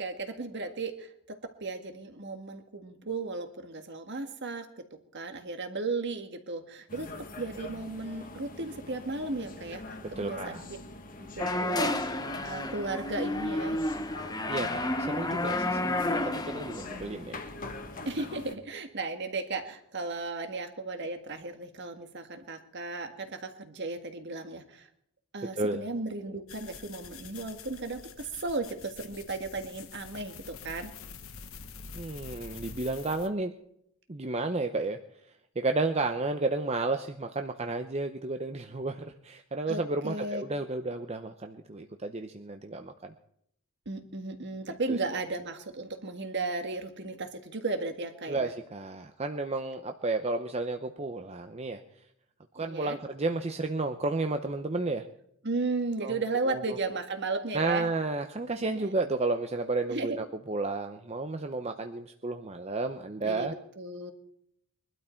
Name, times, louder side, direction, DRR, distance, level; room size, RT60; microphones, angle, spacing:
voice 1, 0.0-4.9 5.1-7.1 7.4-9.8 10.1-10.8 11.4-11.9 12.4-13.8 18.0-24.9 25.3-30.9 39.7-40.4 43.8-48.5 52.6-53.0 55.4-57.9 59.9-60.2 63.2-64.1, right 3 dB, 50° right, 7 dB, 1.7 m, -35 dB
sound 1, 6.9-18.5, left 2 dB, 40° left, 1.4 m, -44 dB
voice 2, 10.2-10.6 14.5-17.4 25.5-25.8 31.9-33.5 34.1-35.0 35.6-43.1 44.9-45.0 48.3-51.8 52.5-55.1 56.0-56.8 57.5-63.5, right 3 dB, 30° right, 6 dB, 0.7 m, -32 dB
sound 2, 11.4-17.1, left 2 dB, 15° left, 0.9 m, -31 dB
sound 3, 26.5-33.3, left 5 dB, 65° left, 1.3 m, -46 dB
22.5 x 12.5 x 4.5 m, 0.73 s
head